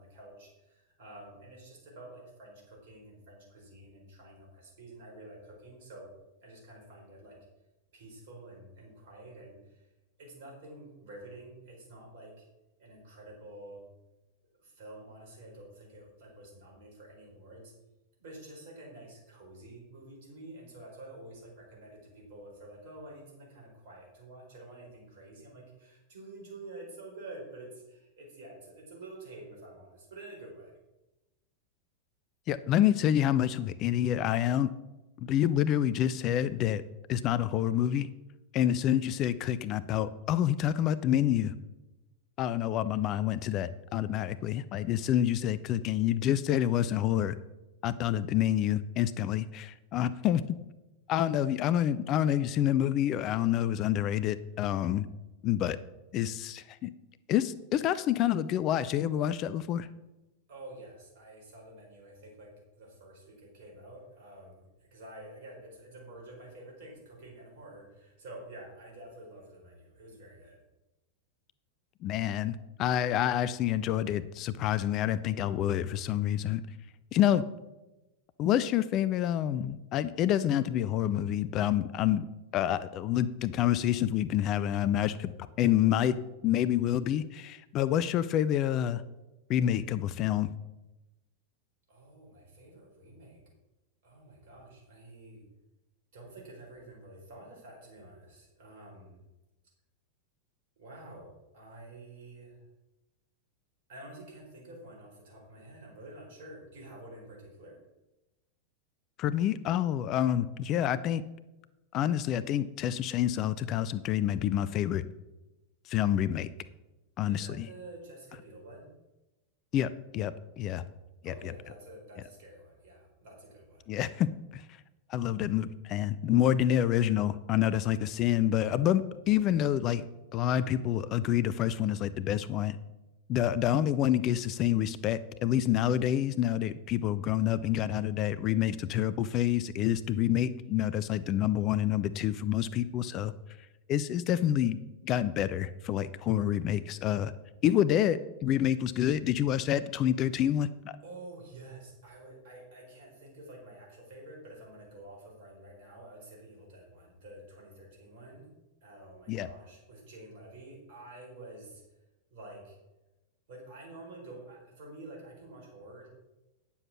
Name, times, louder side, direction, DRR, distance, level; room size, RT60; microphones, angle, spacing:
voice 1, 0.0-6.1 6.4-7.4 7.9-9.9 10.2-12.5 12.8-13.8 14.6-17.7 18.2-30.8 60.5-70.5 91.9-93.4 94.0-95.4 96.1-99.2 100.8-102.7 103.9-107.8 117.3-118.9 121.2-123.9 151.0-158.5 158.8-161.8 162.3-162.8 163.5-166.1, right 1 dB, 55° right, -1 dB, 4.5 m, -49 dB
voice 2, 32.5-34.7 35.2-36.8 37.1-38.1 38.5-41.5 42.4-47.4 47.8-50.4 51.1-55.1 55.4-55.8 56.1-56.9 57.3-59.9 72.0-76.6 77.1-77.4 78.4-82.3 82.5-85.3 85.6-86.2 86.4-89.0 89.5-90.5 109.2-111.2 111.9-115.0 115.9-116.5 117.2-117.7 119.7-120.8 121.2-121.5 123.9-124.3 124.5-124.6 125.1-130.0 130.3-132.8 133.3-143.3 143.9-144.8 145.0-147.3 147.6-151.0 159.3-159.5, left 11 dB, 35° left, 14 dB, 0.5 m, -28 dB
9.8 x 7.1 x 6.0 m, 1.0 s
figure-of-eight pair, 90°, 0 cm